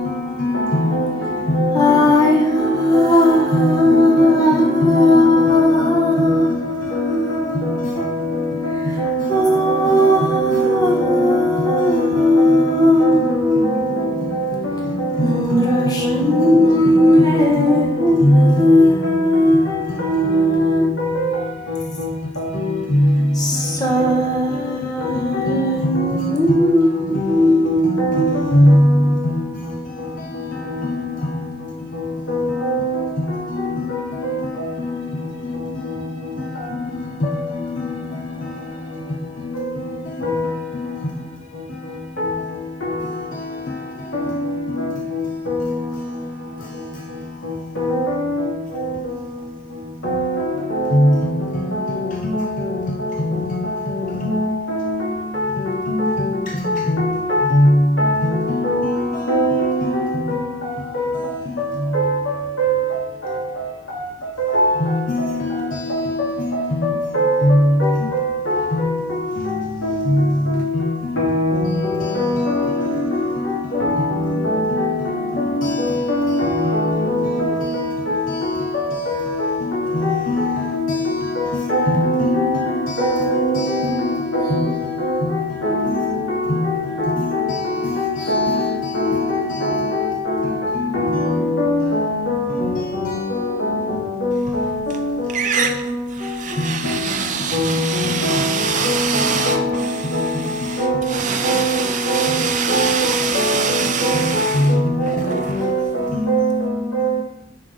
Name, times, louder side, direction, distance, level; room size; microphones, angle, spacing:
voice 1, 0.0-2.4 3.5-7.2 7.5-8.0 8.5-9.0 9.5-12.4 13.2-13.8 14.5-17.9 18.2-19.2 19.5-19.7 20.3-20.5 22.5-23.6 24.0-24.1 24.5-26.1 26.5-26.7 27.1-29.5 30.5-31.6 33.2-34.5 34.8-35.6 36.6-38.2 39.5-39.8 40.0-40.2 40.7-41.1 43.3-44.3 44.7-44.9 50.9-52.8 53.2-53.4 53.9-55.1 55.6-59.4 59.8-60.5 61.1-61.9 64.8-67.1 67.4-68.1 68.7-69.1 69.4-71.7 72.0-73.6 74.0-74.1 74.7-76.9 78.3-84.9 85.2-89.8 90.7-91.5 92.5-93.7 96.6-97.6 98.4-98.5 99.4-99.7 100.0-101.0 102.3-102.4 103.7-106.9, left 1 dB, 45° left, 0.7 m, -24 dB
voice 2, 1.7-6.5 6.8-7.8 9.3-13.7 15.2-18.2 18.5-20.9 23.4-28.4, left 1 dB, 20° left, 1.3 m, -17 dB
voice 3, 59.3-59.7 59.9-60.0 61.9-62.1 62.6-62.7 64.5-64.7 65.9-66.0 67.1-67.3 67.8-68.0 68.5-68.6 71.2-71.6 72.1-72.7 73.7-74.0 74.4-74.9 75.4-75.5 76.1-77.1 77.4-77.7 78.7-79.1 80.0-80.1 81.4-81.5 81.7-82.1 82.4-82.5 83.0-83.4 83.7-83.8 84.3-84.5 85.6-85.9 88.3-88.7 88.9-90.0 90.9-91.3 91.6-92.5 93.6-93.8 94.2-94.3 97.5-97.9 98.2-98.5 98.8-99.0 99.5-99.7 102.7-102.9 103.3-103.7 104.3-104.5 105.9-106.4, equal, 90° left, 2.8 m, -20 dB
sound 1, 94.4-95.0 95.3-106.2, right 6 dB, 40° right, 0.6 m, -25 dB
9.8 x 4.6 x 3.9 m
head